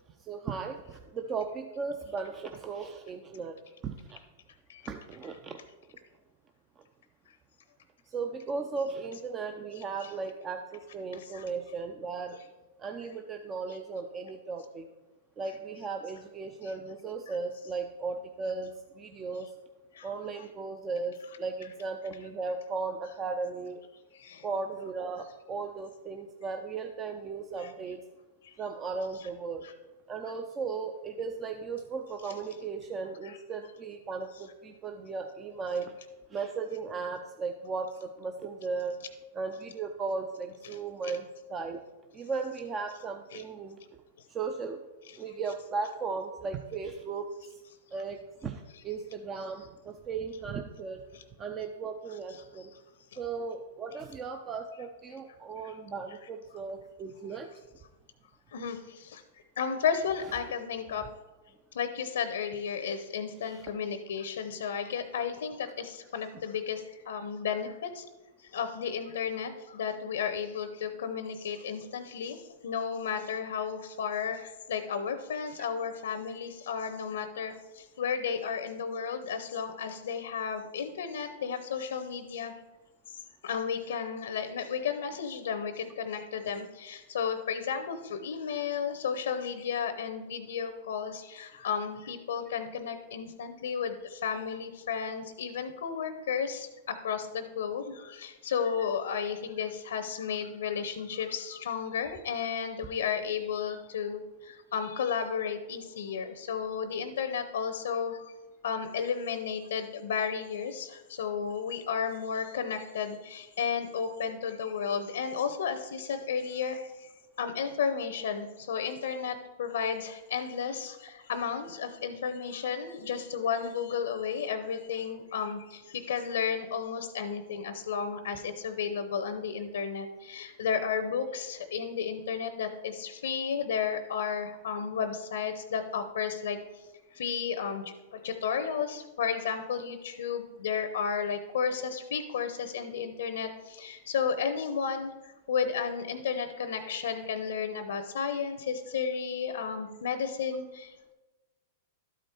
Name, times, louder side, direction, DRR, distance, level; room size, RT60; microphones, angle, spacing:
voice 1, 0.2-4.2 4.8-5.6 8.1-12.4 12.8-14.9 15.4-19.5 20.0-23.8 24.4-28.0 28.6-29.7 30.1-35.9 36.3-39.0 39.3-41.8 42.1-43.8 44.3-44.8 45.2-47.5 47.9-51.0 51.4-52.7 53.2-57.5 63.4-63.7 66.1-66.2, right 4 dB, 25° right, 5 dB, 0.6 m, -36 dB
voice 2, 11.1-11.4 16.6-16.7 19.9-20.1 24.1-24.4 27.6-27.7 28.4-28.5 29.6-29.7 33.2-33.4 40.6-40.8 41.0-41.1 43.3-43.4 51.1-51.2 58.5-59.2 59.6-61.1 61.7-68.0 68.5-82.5 83.1-108.3 108.6-117.1 117.4-136.6 137.1-145.1 145.5-151.1, left 7 dB, 85° left, 10 dB, 0.7 m, -33 dB
12.0 x 5.0 x 4.4 m, 1.1 s
hypercardioid pair, 125°, 0 cm